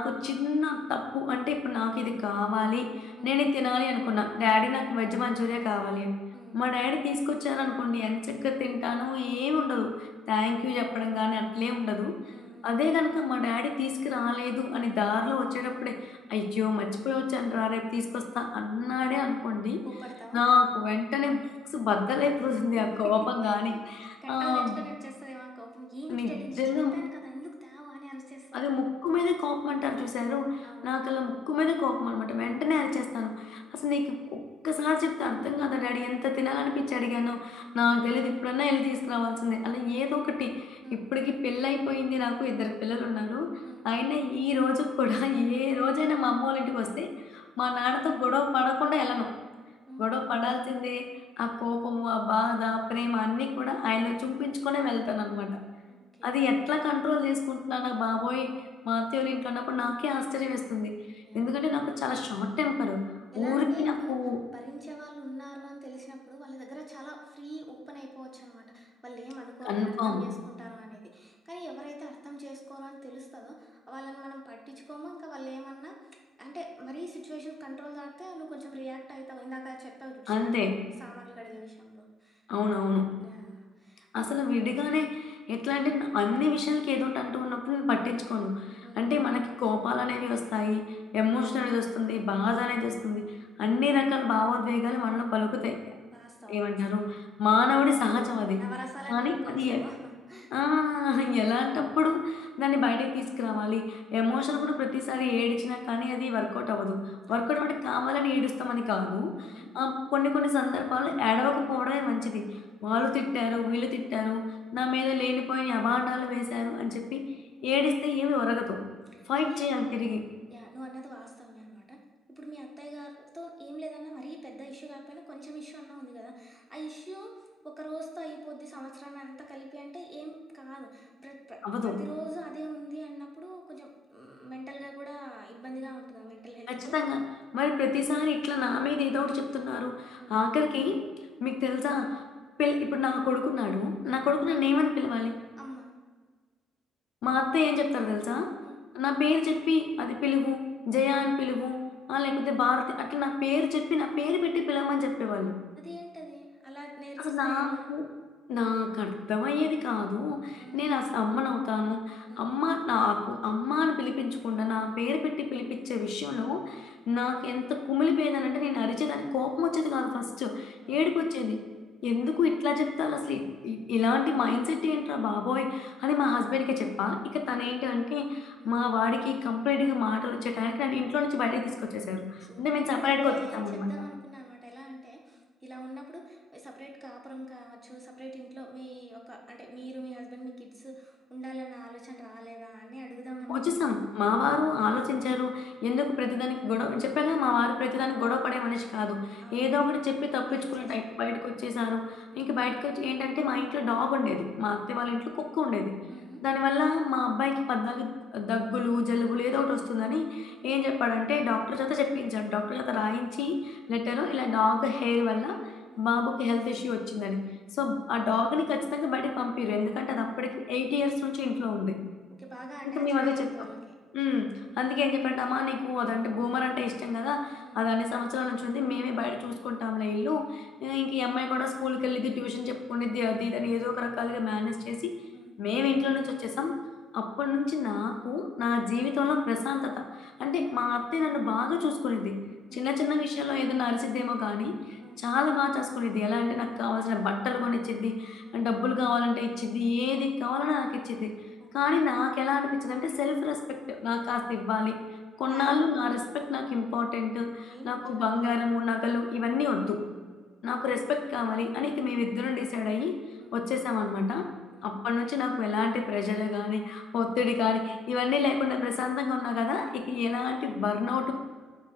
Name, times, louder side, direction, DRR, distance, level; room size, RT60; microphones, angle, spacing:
voice 1, 0.0-6.1 6.5-12.2 12.6-19.8 20.3-21.4 21.7-24.8 26.1-27.0 28.5-43.5 43.8-49.3 50.0-51.1 51.4-55.6 56.2-60.9 61.3-63.0 63.4-64.4 69.6-70.3 80.3-80.7 82.5-83.1 84.1-95.8 96.5-98.6 99.1-99.8 100.5-109.3 109.7-117.2 117.6-118.8 119.3-120.2 131.6-132.0 136.7-137.2 137.5-141.0 141.4-142.2 142.6-145.4 147.2-148.5 148.9-151.8 152.1-155.5 157.2-158.0 158.5-171.6 172.0-183.9 193.5-205.9 206.4-217.4 217.7-222.0 222.8-223.5 224.1-224.5 224.8-235.1 235.6-236.7 237.1-242.4 242.7-251.3 251.7-255.0 255.4-260.0 260.6-263.2 263.5-264.5 264.8-271.3, left 5 dB, 80° left, 6 dB, 0.3 m, -28 dB
voice 2, 6.3-6.7 12.3-12.7 19.8-20.4 23.4-23.8 24.2-28.8 30.6-31.1 40.8-41.1 43.6-43.9 49.9-50.4 55.9-56.4 61.2-61.5 63.3-64.2 64.5-84.3 88.8-89.3 96.1-97.2 98.6-100.5 107.3-107.6 109.4-109.7 117.6-117.8 119.3-119.8 120.5-122.0 122.3-136.9 137.7-137.9 140.2-140.5 144.0-144.4 145.6-146.0 148.6-148.8 155.8-157.9 160.6-160.8 162.3-162.5 170.8-171.3 172.2-172.6 177.4-177.6 178.6-178.8 182.4-193.9 199.4-199.8 200.4-201.1 201.4-201.8 202.3-202.6 206.1-206.4 210.5-210.7 213.9-214.1 215.9-216.1 222.4-223.9 224.6-225.0 227.6-227.8 235.3-235.5 242.7-243.1 245.0-245.2 248.5-248.7 251.6-251.7 255.5-255.9 257.6-258.6 263.4-263.6 264.7-265.0 270.1-270.3, right 1 dB, 10° right, 0 dB, 0.4 m, -44 dB
2.5 x 2.3 x 4.0 m, 1.5 s
cardioid pair, 90°, 0 cm